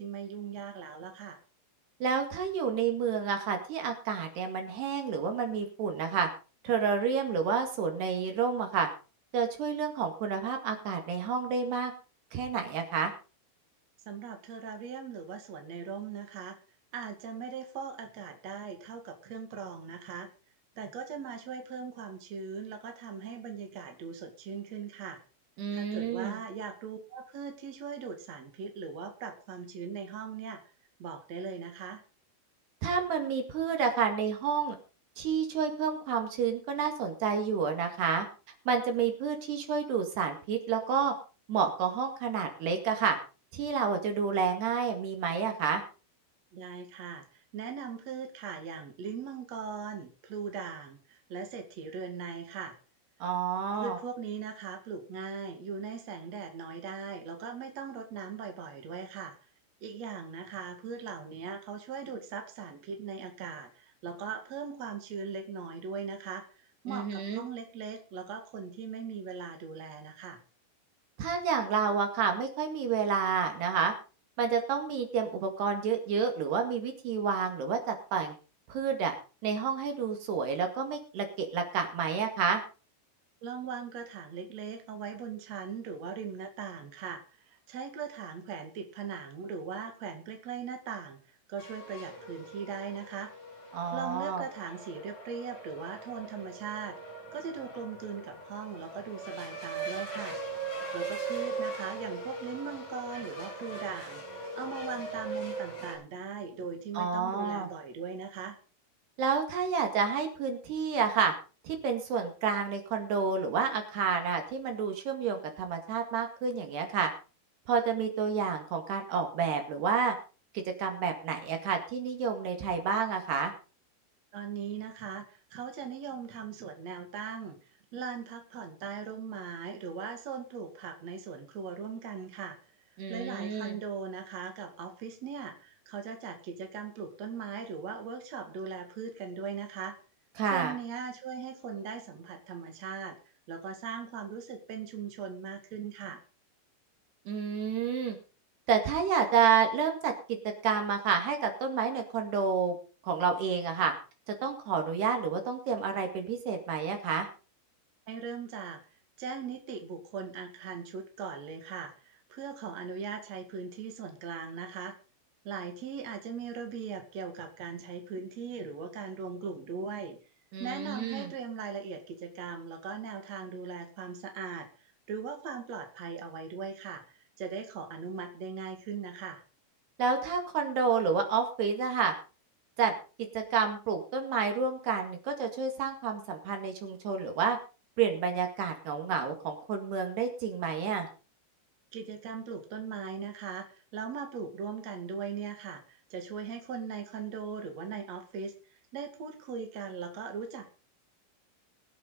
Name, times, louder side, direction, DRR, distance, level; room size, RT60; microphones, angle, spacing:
voice 1, 0.0-1.4 14.1-16.6 16.9-20.3 20.8-25.2 25.7-30.6 31.0-32.0 46.5-52.7 53.7-59.3 59.8-66.5 66.8-70.4 83.4-87.2 87.5-93.3 93.9-97.0 97.3-100.4 100.9-108.6 124.3-127.6 127.9-132.6 133.1-140.0 140.5-143.2 143.5-146.2 158.1-158.8 159.2-164.9 165.4-170.2 170.6-174.7 175.1-179.4 191.9-200.7, right 6 dB, 45° right, 4 dB, 2.4 m, -39 dB
voice 2, 2.0-6.3 6.6-8.9 9.3-11.9 12.3-13.1 25.6-26.4 32.8-34.8 35.2-38.3 38.7-41.1 41.5-43.2 43.5-45.8 53.2-54.0 66.9-67.4 71.2-73.9 74.4-78.4 78.7-79.1 79.4-82.6 93.7-94.4 106.9-107.7 109.2-111.3 111.6-117.1 117.7-120.1 120.5-123.5 133.0-133.8 140.4-140.7 147.3-148.2 148.7-150.4 150.6-152.8 153.0-153.9 154.4-157.3 170.5-171.3 180.0-182.1 182.8-187.6 188.0-191.1, right 6 dB, 65° right, 5 dB, 3.9 m, -29 dB
sound 1, 91.6-106.0, right 4 dB, 40° left, 7.6 m, -40 dB
22.5 x 8.5 x 3.9 m, 0.34 s
omnidirectional pair, 5.4 m